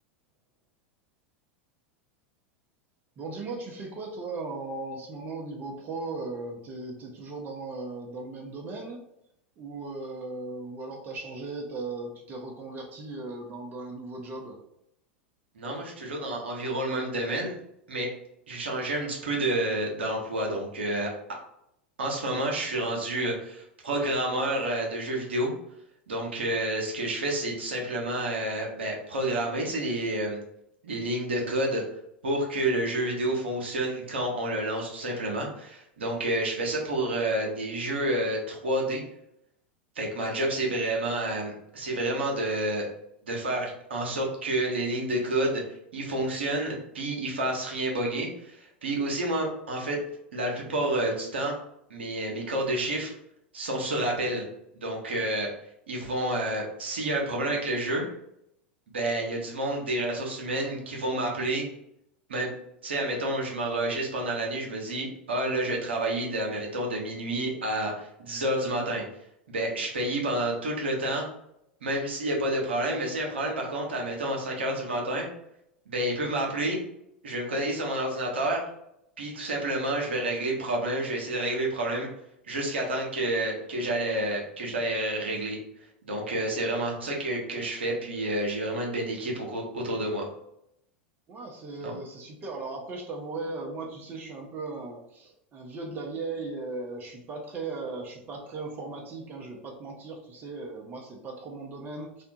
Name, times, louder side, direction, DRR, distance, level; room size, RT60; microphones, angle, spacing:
voice 1, 3.2-9.0 9.6-14.6 91.3-102.2, right 3 dB, 30° right, 0 dB, 0.6 m, -37 dB
voice 2, 15.6-17.5 17.9-18.1 18.5-21.1 22.0-25.5 26.1-30.4 30.8-31.8 32.2-39.0 40.0-42.9 43.3-45.6 45.9-50.0 50.3-51.5 51.9-53.1 53.5-54.5 54.7-55.5 55.9-58.1 58.9-61.7 62.3-62.5 62.8-69.0 69.5-71.3 71.8-75.3 75.9-76.8 77.2-78.6 79.2-82.1 82.5-85.6 86.0-90.3 91.8-91.9, right 1 dB, 75° right, -1 dB, 0.7 m, -29 dB
2.5 x 2.2 x 2.7 m, 0.78 s
figure-of-eight pair, 85°, 6 cm